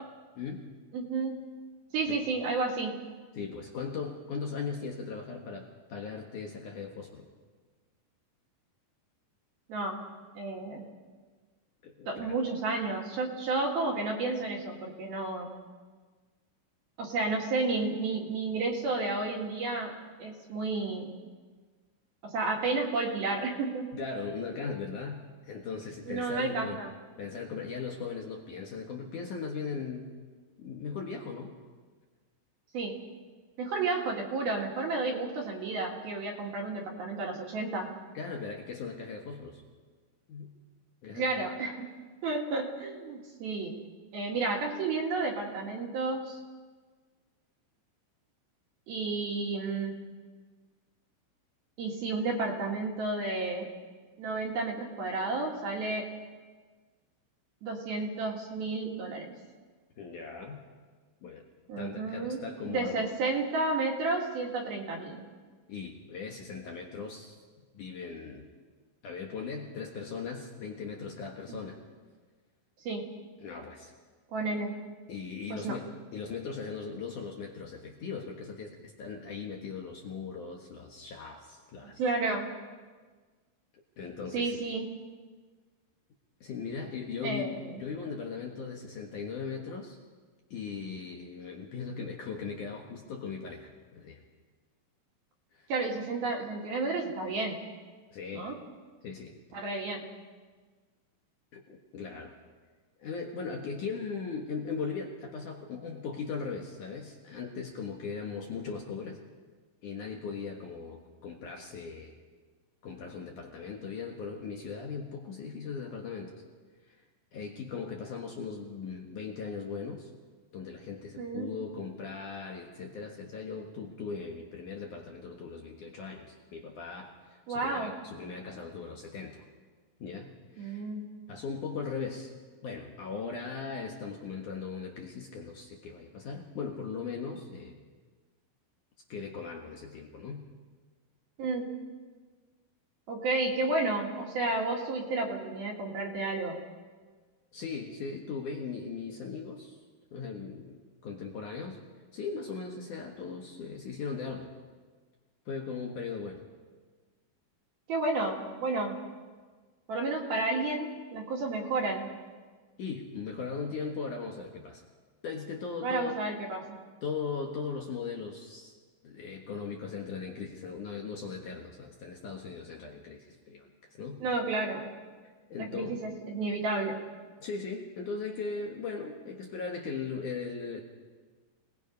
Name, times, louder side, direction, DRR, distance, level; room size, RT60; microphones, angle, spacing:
voice 1, 0.4-0.7 2.1-2.2 3.3-7.3 11.8-12.3 23.9-26.8 27.2-30.2 30.6-31.6 38.1-39.6 40.3-40.5 41.0-41.2 60.0-60.6 61.2-61.5 61.8-63.1 65.7-67.4 67.7-68.5 69.0-71.8 73.4-73.9 75.1-82.0 84.0-84.6 86.4-90.0 90.5-94.2 95.5-95.7 98.1-98.5 99.0-99.3 101.5-102.4 103.0-109.2 109.8-112.2 112.8-116.4 116.8-117.0 117.3-120.1 120.5-129.5 130.0-130.9 131.3-132.3 132.6-137.8 139.1-140.5 147.5-149.8 150.1-151.8 152.1-154.5 155.5-156.4 162.8-164.8 165.2-166.1 167.0-168.7 169.0-174.2 175.5-176.0 177.4-180.8, left 5 dB, 70° left, 1 dB, 1.9 m, -39 dB
voice 2, 0.9-1.4 1.9-3.0 9.7-10.0 10.3-10.9 12.1-15.5 17.0-21.1 22.2-23.9 26.1-26.9 32.7-32.9 33.6-37.9 41.1-41.8 42.2-43.7 44.1-46.4 48.9-50.0 51.8-53.7 54.2-56.1 57.6-59.3 61.7-62.4 62.7-65.2 71.5-71.6 72.8-73.0 74.3-74.7 75.5-75.8 81.8-82.5 84.3-84.9 87.2-87.8 95.7-97.6 98.3-98.5 99.5-100.1 121.2-121.5 127.5-127.9 130.6-131.1 141.4-141.7 143.1-146.6 157.9-159.0 159.9-162.1 165.8-166.6 174.2-174.9 175.6-177.0, right 3 dB, 60° right, 0 dB, 3.3 m, -31 dB
27.5 x 19.5 x 5.3 m, 1.4 s
omnidirectional pair, 5.8 m